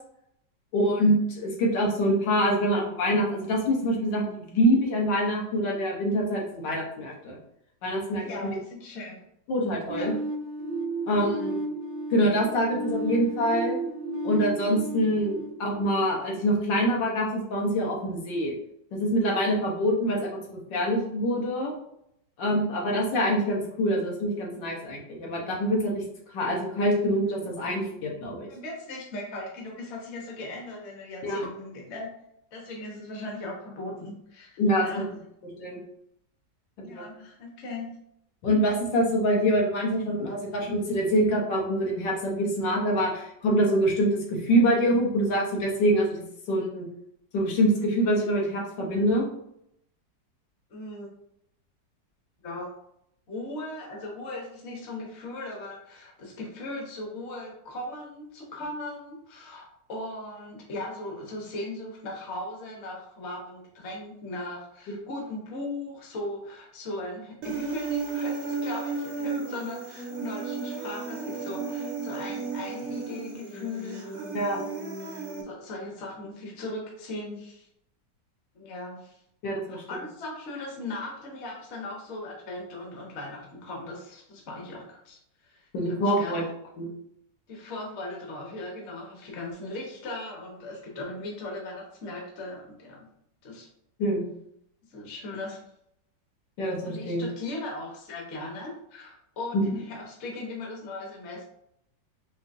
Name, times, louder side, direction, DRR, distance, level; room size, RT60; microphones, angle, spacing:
voice 1, 0.7-7.4 7.8-8.5 9.5-10.1 11.1-11.6 12.1-13.8 14.2-18.5 18.9-21.7 22.4-26.0 26.3-28.5 31.2-31.5 34.6-35.2 35.6-35.8 36.8-37.0 38.4-46.2 46.5-46.9 47.3-49.2 74.3-74.6 79.4-79.8 85.7-86.4 86.8-86.9 94.0-94.3 96.6-97.2 99.5-99.7, equal, 80° left, -1 dB, 1.6 m, -25 dB
voice 2, 8.2-9.3 9.9-10.1 28.5-32.1 32.5-35.1 36.8-37.9 50.7-51.1 52.4-52.7 53.3-74.2 75.4-77.7 78.5-79.2 79.7-86.4 87.5-93.1 93.4-93.7 94.9-95.6 96.8-101.4, left 2 dB, 45° left, -1 dB, 1.1 m, -38 dB
sound 1, 9.9-16.6, right 2 dB, 75° right, 1.3 m, -34 dB
Human voice, 67.4-75.4, right 4 dB, 55° right, 0.8 m, -34 dB
5.0 x 2.6 x 2.5 m, 0.74 s
omnidirectional pair, 2.0 m